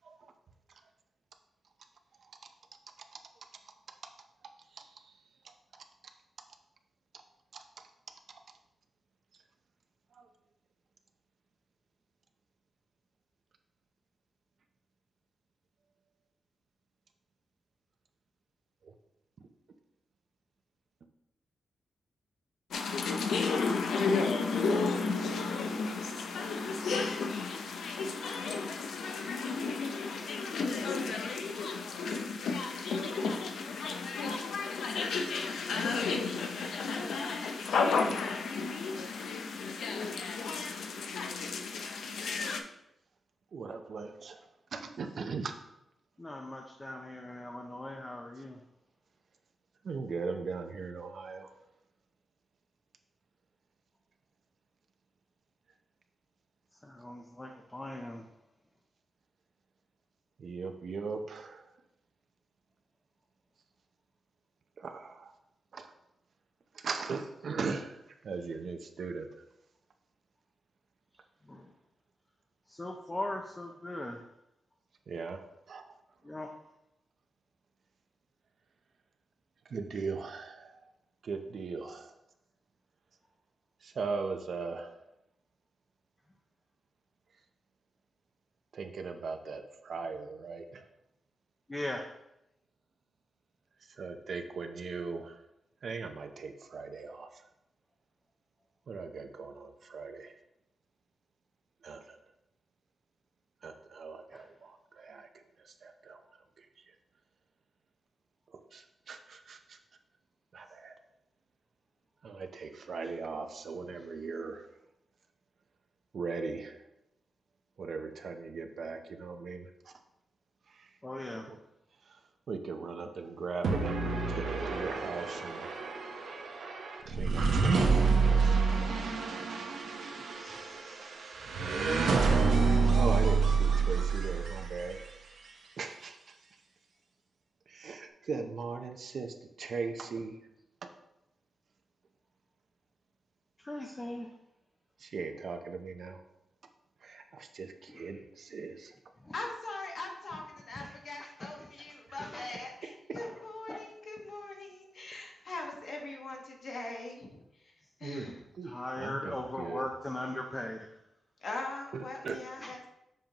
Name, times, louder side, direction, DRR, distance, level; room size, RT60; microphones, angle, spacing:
voice 1, 0.0-0.3 0.7-0.8 2.2-2.3 3.0-3.2 3.7-3.8 4.7-5.2 5.4-5.8 7.5-7.6 8.3-8.4 10.1-10.3 18.8-18.9 19.4-19.5 43.5-45.5 49.8-51.5 60.4-61.7 64.8-65.3 65.7-65.9 66.7-69.4 75.1-75.4 75.7-75.9 79.6-80.9 81.2-82.1 83.8-85.0 88.7-90.9 93.8-95.4 95.8-97.5 98.9-100.4 101.8-102.2 103.6-106.2 106.6-107.0 108.5-109.8 110.5-110.9 112.2-114.7 116.1-116.8 117.8-119.9 120.7-121.0 121.4-121.6 122.0-122.2 122.5-125.7 127.1-128.6 130.8-131.0 133.0-135.1 135.8-136.4 137.7-140.4 140.8-140.9 145.0-146.2 147.0-149.0 152.1-152.9 155.1-155.2 158.0-158.3 158.5-159.9 161.9-162.4, right 4 dB, 50° right, 6 dB, 0.6 m, -39 dB
sound 1, 22.7-42.6, left 4 dB, 80° left, 0.6 m, -32 dB
voice 2, 46.2-48.6 56.8-58.2 71.5-71.6 72.8-74.2 76.2-76.5 91.7-92.0 121.0-121.5 130.4-131.1 143.6-144.3 149.3-149.4 151.4-151.5 152.2-152.5 153.7-153.8 158.7-160.9, left 1 dB, 15° left, 2 dB, 0.5 m, -39 dB
sound 2, 123.6-134.9, right 4 dB, 75° right, 1.0 m, -28 dB
voice 3, 149.3-157.3 158.0-158.3 161.4-162.9, left 2 dB, 45° left, 1 dB, 1.2 m, -41 dB
7.4 x 5.2 x 3.0 m, 0.84 s
wide cardioid pair, 180°, 0 cm